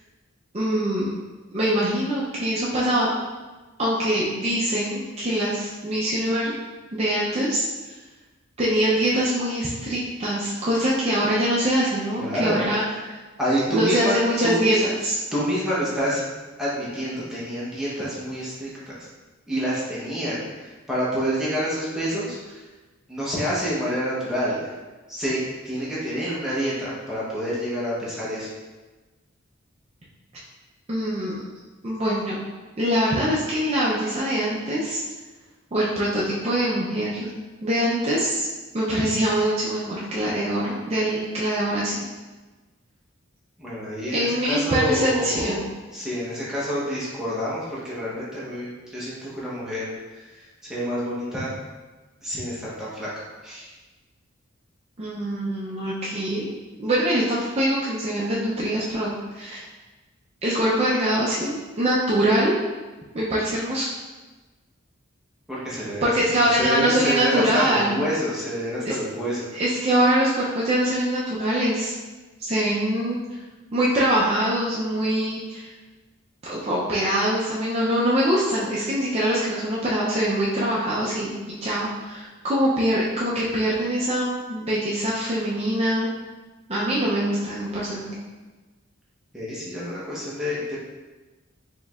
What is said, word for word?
Mm, me imagino que eso pasaba, aunque dicen que las Miss Universe de antes tenían dietas muy estrictas, cosa que ahora ya no se hace, ¿no? Que Claro. ahora Ahí tú no se misma, hacen tú muchas mis, dietas. tú misma lo estás admitiendo, tenían dietas muy estrictas y las tenían. Para poder llegar a esos pesos, no se hace de manera natural. Se tiene que tener una dieta para poder llegar a pesar eso. Mm, bueno, la verdad es que la belleza de antes, o el prototipo de mujer de antes, me parecía mucho mejor que la de ahora, del- que la de ahora sí. Bueno, ahí en ese En mi percepción. caso, sí, en ese caso discordamos porque realmente a mí, yo siento que una mujer se ve más bonita sin estar tan flaca. Mm, ok. Bueno, yo tampoco digo que se vean desnutridas, pero el cuerpo delgado así, natural, me parece hermoso. Porque se le ven Porque es hasta, que ahora se ya no le, se ve se ven hasta los natural. huesos, se le ven hasta Es, los huesos. es que ahora los cuerpos ya no se ven naturales. Se ven muy trabajados, muy o- operados también. No, no, no me gustan. Es que ni siquiera los que no son operados se ven muy trabajados y, y ya como, pier- como que pierden esa belleza femenina. A mí no me gusta en lo personal. Y ahí sí ya no es una cuestión de, de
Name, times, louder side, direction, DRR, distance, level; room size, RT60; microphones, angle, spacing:
voice 1, 0.5-1.1 1.5-3.1 3.8-6.5 6.9-7.6 8.6-13.1 13.7-15.2 30.9-31.4 31.8-32.4 32.8-35.0 35.7-37.3 37.6-38.5 38.7-42.0 44.1-45.7 55.0-56.5 56.8-59.6 60.4-62.5 63.1-63.9 66.0-67.9 68.8-69.0 69.5-71.9 72.4-73.2 73.7-75.7 76.5-81.3 81.6-86.1 86.7-88.1, right 1 dB, 30° right, -7 dB, 0.5 m, -23 dB
voice 2, 12.2-12.6 13.4-14.2 14.4-14.8 15.3-16.2 16.6-18.7 19.0-19.1 19.5-22.6 23.1-24.7 25.1-25.4 25.6-28.5 43.6-45.7 45.9-50.4 50.7-51.5 52.2-53.1 53.4-53.7 65.5-69.5 89.3-90.8, equal, 5° right, -8 dB, 0.8 m, -28 dB
4.4 x 3.2 x 2.3 m, 1.2 s
head